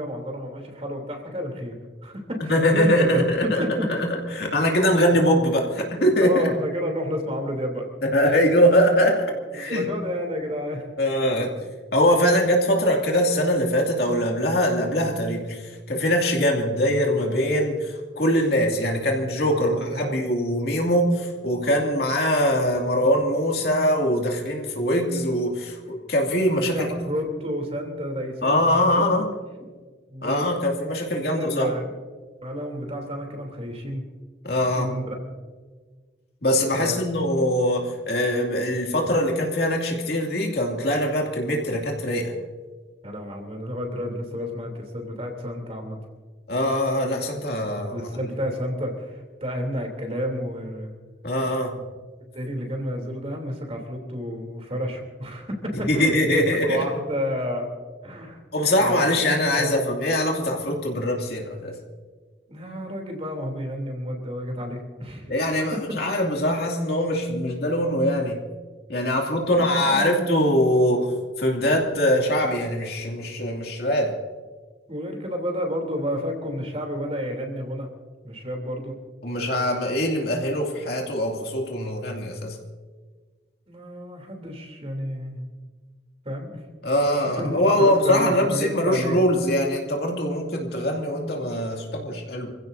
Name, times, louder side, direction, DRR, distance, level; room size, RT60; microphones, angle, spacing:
voice 1, 0.0-3.9 6.2-7.9 8.2-8.3 9.5-10.9 19.5-20.2 26.6-29.2 30.1-30.6 31.3-31.9 32.4-34.0 34.7-35.1 36.7-37.0 43.0-46.0 47.7-50.9 52.3-57.7 58.0-58.4 58.8-58.9 59.6-59.8 62.5-65.4 69.4-69.5 69.8-70.2 74.9-77.9 78.2-78.9 83.7-85.5 86.2-86.6 87.2-89.2, equal, 35° right, 3 dB, 3.2 m, -30 dB
voice 2, 2.4-6.5 8.0-9.3 9.5-9.9 11.0-11.5 11.9-26.9 28.4-29.3 30.2-31.7 34.4-34.9 36.4-42.3 46.5-48.3 51.2-51.8 55.7-56.8 58.5-61.8 65.3-68.4 68.9-71.1 71.4-74.1 79.2-82.6 86.8-92.5, equal, 60° left, 0 dB, 2.5 m, -22 dB
27.5 x 16.0 x 2.7 m, 1.5 s
head